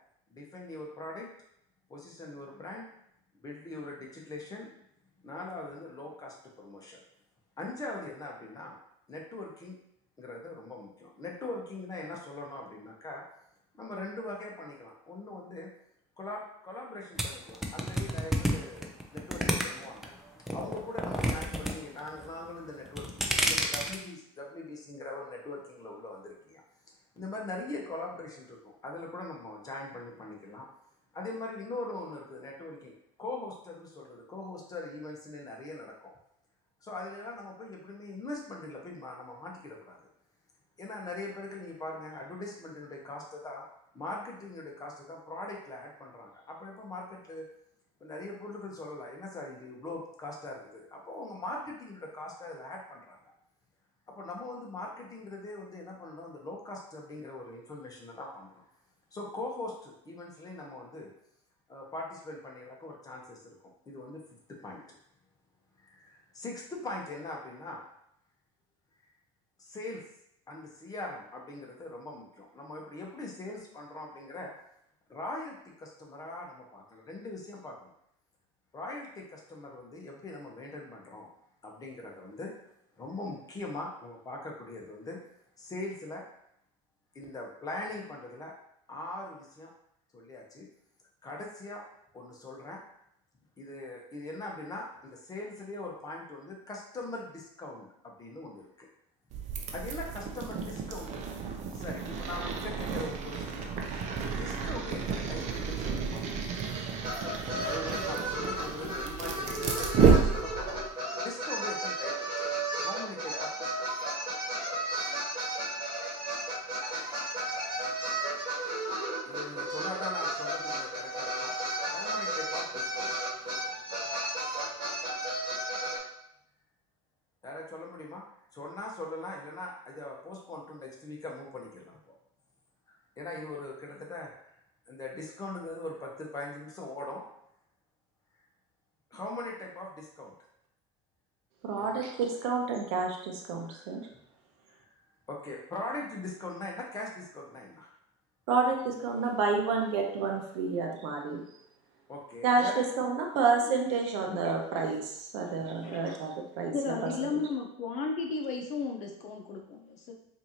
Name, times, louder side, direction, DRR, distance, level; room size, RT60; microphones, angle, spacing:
voice 1, 0.3-1.3 1.9-2.9 3.4-4.7 5.2-7.0 7.6-8.7 9.1-9.7 10.2-13.2 13.8-15.7 16.2-20.1 20.5-26.6 27.2-30.7 31.1-32.9 33.2-35.9 36.8-40.0 40.8-43.6 43.9-47.5 48.0-53.2 54.1-58.6 59.1-61.1 61.7-63.4 63.9-64.2 64.5-64.8 65.8-67.8 69.6-70.0 70.5-74.5 75.1-77.9 78.7-81.3 81.6-82.5 83.0-85.2 85.6-86.2 87.1-88.5 88.9-89.7 90.1-90.7 91.2-91.8 92.1-92.8 93.6-98.9 99.7-101.2 101.7-103.7 104.3-106.4 107.4-110.8 111.2-112.3 112.8-113.9 119.3-121.5 121.9-123.1 127.4-128.2 128.5-132.0 133.2-134.3 134.9-137.2 139.1-140.3 141.8-142.2 145.3-147.9 152.1-152.9, left 2 dB, 25° left, -1 dB, 1.0 m, -41 dB
sound 1, 17.2-20.0 20.5-21.7 22.0-22.5 22.9-24.0, equal, ahead, 0.5 m, -29 dB
sound 2, 99.3-110.9, right 5 dB, 50° right, 0.6 m, -31 dB
sound 3, 107.0-126.0, right 1 dB, 30° right, 1.5 m, -34 dB
voice 2, 141.6-144.0 148.5-151.4 152.4-157.1, right 4 dB, 85° right, 2 dB, 0.7 m, -29 dB
voice 3, 156.7-160.1, left 4 dB, 50° left, 3 dB, 0.8 m, -34 dB
4.4 x 2.7 x 2.8 m, 0.75 s
supercardioid pair, 115°, 16 cm